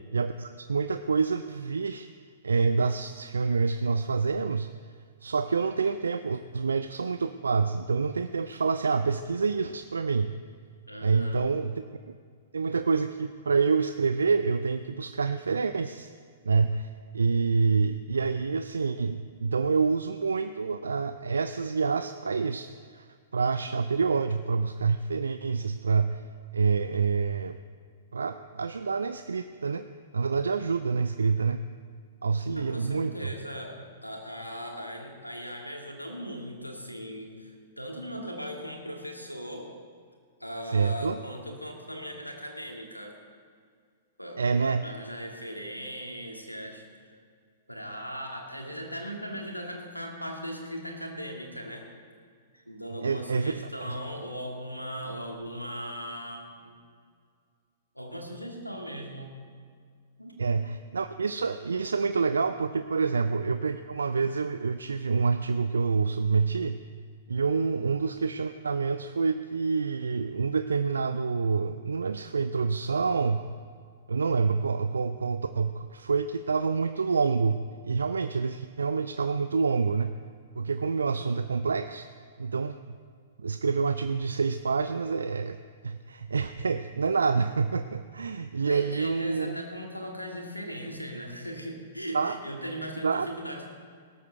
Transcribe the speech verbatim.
E apesar de muita coisa vir é, das reuniões que nós fazemos, só que eu não tenho tempo, os médicos são muito ocupados, então eu não tenho tempo de falar assim, ah, pesquisa isso para mim. É, então, tem, tem muita coisa que para eu escrever, eu tenho que buscar referências, né? E, e aí, assim, então eu uso muito a, essas I As para isso, para achar periódico, para buscar referências, para é, é, para ajudar na escrita, né? Na verdade, ajuda na escrita, né? Auxilia Com muito. certeza, a, a, a I A me ajuda muito, assim, tanto no meu trabalho como professor, ah, Certo? quanto, quanto na minha vida acadêmica. É, Para me né? achar referências, para às vezes até mesmo para me ajudar com a parte da escrita acadêmica, né? Dando É, alguma é verdade. sugestão ou alguma, ou alguma, alguma sugestão mesmo. É. Não, isso, isso é muito legal porque, por exemplo, eu peguei uma vez, eu, eu tive um artigo que eu submeti e um, um dos questionamentos foi que um determinado, não lembro se foi introdução, eu não lembro qual, qual, qual tópico que foi, que estava muito longo. E realmente, eles realmente estavam muito longo, né? Porque como meu assunto é complexo, então escrever um artigo de seis páginas é, é- não é nada. E É, aí e às vezes até o como colocar as referências, né? Eu tenho bastante Exato. dificuldade.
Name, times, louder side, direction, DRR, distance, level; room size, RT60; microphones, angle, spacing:
voice 1, 0.1-2.1 2.4-4.7 5.2-10.4 11.0-11.8 12.5-16.1 16.4-16.9 17.1-23.1 23.3-26.2 26.5-27.6 28.1-29.9 30.1-31.6 32.2-33.1 40.7-41.2 44.4-44.8 53.0-53.5 60.4-66.8 67.3-73.6 74.1-80.1 80.6-82.1 82.4-82.8 83.4-85.6 85.8-89.6 92.1-92.4 93.0-93.3, right 5 dB, 70° right, 11 dB, 0.4 m, -27 dB
voice 2, 10.9-11.5 32.5-39.7 40.4-43.1 44.2-44.4 44.8-46.8 47.7-51.9 52.5-56.8 57.9-59.3 60.2-60.6 88.7-93.7, equal, 90° left, 2 dB, 2.0 m, -38 dB
17.5 x 13.0 x 3.5 m, 2.1 s
figure-of-eight pair, 105°, 0 cm